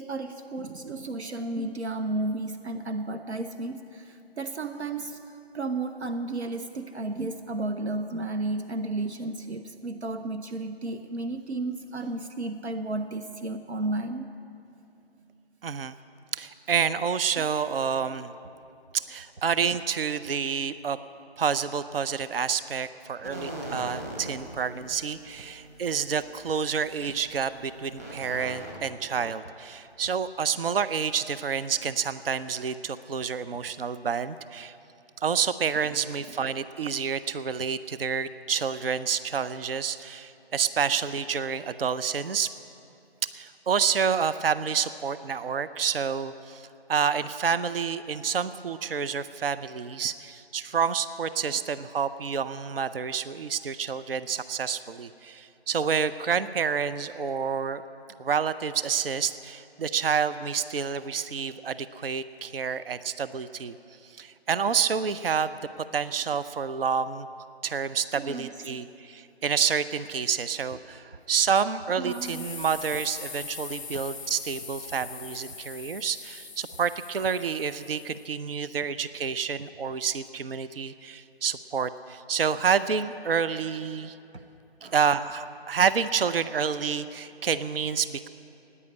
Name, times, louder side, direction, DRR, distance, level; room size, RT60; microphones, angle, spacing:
voice 1, 0.0-5.2 5.5-14.3 68.2-68.5 72.0-72.4 75.7-75.8 84.3-84.4 84.8-85.0, right 2 dB, 90° right, 8 dB, 0.9 m, -33 dB
voice 2, 15.6-15.9 16.3-18.3 18.9-21.0 21.4-34.8 35.2-42.5 43.3-57.8 58.2-63.7 64.0-65.5 65.9-67.3 67.6-84.2 84.8-88.3, right 6 dB, 60° right, 14 dB, 0.5 m, -28 dB
sound 1, 23.2-28.7, right 1 dB, 15° right, 1.2 m, -41 dB
sound 2, 72.1-78.3, left 5 dB, 5° left, 0.7 m, -41 dB
16.5 x 9.7 x 8.5 m, 2.7 s
figure-of-eight pair, 160°, 32 cm